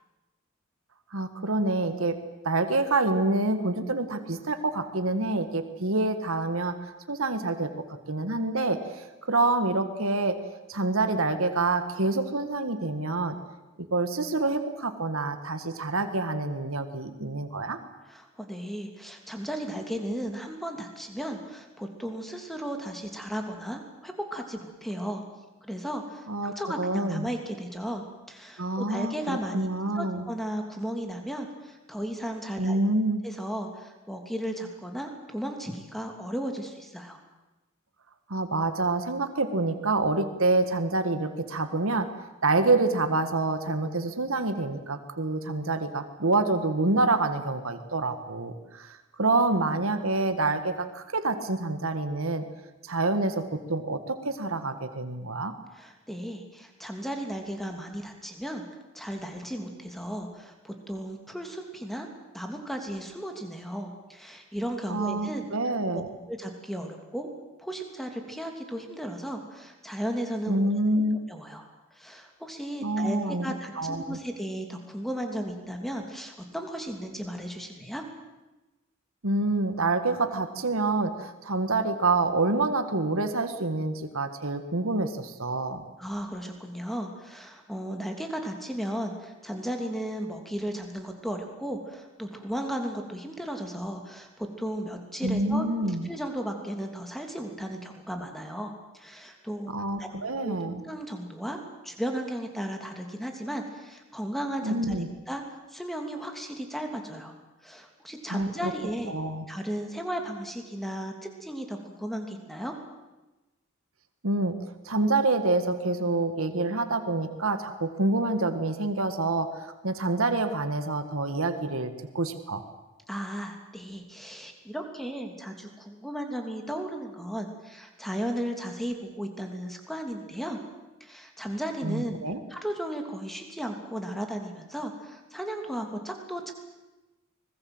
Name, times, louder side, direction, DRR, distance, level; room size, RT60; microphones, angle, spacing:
voice 1, 1.1-2.2 2.4-7.7 8.1-10.4 10.7-13.4 13.9-17.8 26.3-27.3 28.6-30.2 32.6-33.2 38.3-42.1 42.4-52.4 52.8-55.5 64.9-66.1 70.5-71.2 72.8-73.5 73.8-74.2 79.2-85.8 95.2-96.1 99.7-100.8 104.6-105.1 108.3-108.7 109.1-109.4 114.2-114.5 114.8-122.6 131.8-132.4, right 2 dB, 80° right, 8 dB, 1.8 m, -27 dB
voice 2, 18.1-25.2 25.6-29.7 29.9-32.8 33.2-37.2 55.7-58.6 58.9-62.1 62.3-65.5 66.3-67.3 67.6-70.7 71.3-78.0 86.0-99.7 100.0-100.1 100.4-101.6 101.8-105.0 105.3-105.4 105.7-107.3 107.6-109.1 109.5-112.7 123.1-130.6 131.0-132.2 132.5-136.5, equal, ahead, 3 dB, 2.9 m, -35 dB
25.0 x 20.5 x 8.0 m, 1.1 s
head